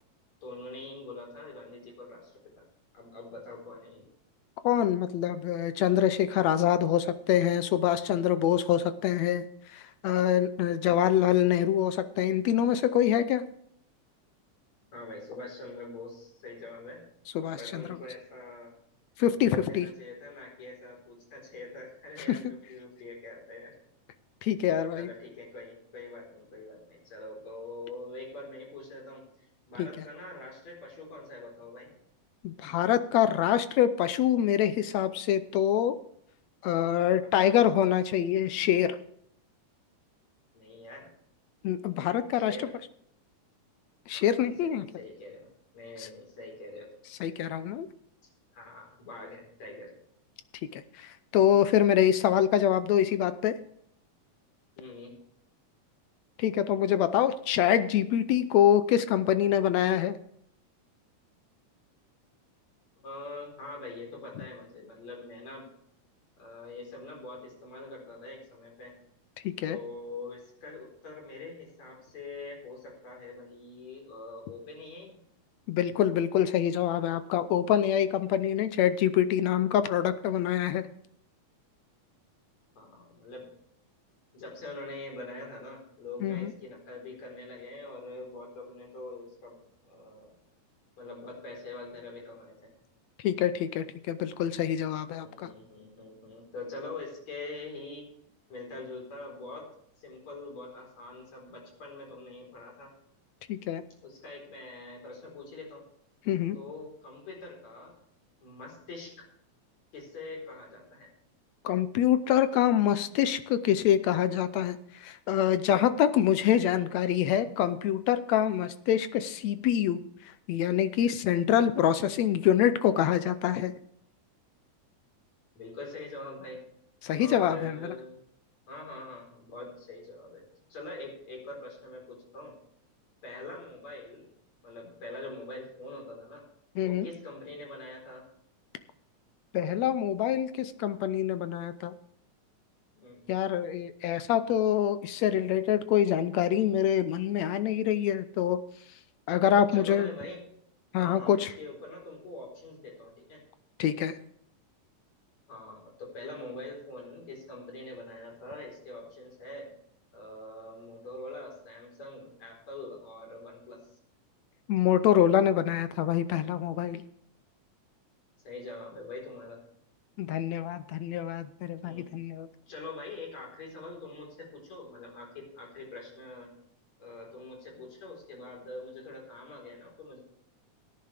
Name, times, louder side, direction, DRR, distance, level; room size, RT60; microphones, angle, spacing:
voice 1, 0.4-2.7 2.9-4.1 10.8-11.1 14.9-17.1 17.6-18.7 19.4-23.8 25.0-29.2 29.7-31.9 37.4-37.6 40.5-41.1 42.4-42.8 44.1-44.4 44.6-45.5 45.7-46.9 48.5-49.9 54.8-55.1 63.0-65.7 66.4-68.9 69.7-75.2 82.8-83.5 84.3-89.6 89.9-90.3 91.0-92.7 95.2-98.1 98.5-99.7 100.0-102.9 104.0-105.8 106.5-107.9 108.4-109.3 109.9-111.1 116.8-116.9 125.6-126.6 127.2-128.1 128.7-130.4 130.7-132.6 133.2-134.3 134.6-136.4 136.8-138.3 142.9-143.3 149.6-150.5 151.0-153.4 155.5-159.7 160.1-163.8 168.4-169.6 171.8-172.1 172.7-176.5 177.0-180.2, left 2 dB, 60° left, 0 dB, 5.4 m, -44 dB
voice 2, 4.6-13.5 17.4-17.8 19.2-19.9 22.3-22.4 24.4-25.1 29.8-29.9 32.4-36.0 36.6-39.0 41.6-42.6 44.1-44.9 46.0-46.1 47.2-47.9 50.7-53.6 56.4-60.2 69.4-69.8 75.7-80.9 86.2-86.5 93.2-95.5 103.5-103.8 106.3-106.6 111.6-120.0 120.5-123.7 127.0-127.9 136.8-137.1 139.5-141.9 143.3-148.6 149.3-150.1 150.9-151.5 153.8-154.2 164.7-167.0 170.2-172.5, left 10 dB, 75° left, 12 dB, 1.7 m, -25 dB
17.0 x 10.5 x 3.4 m, 0.69 s
omnidirectional pair, 3.6 m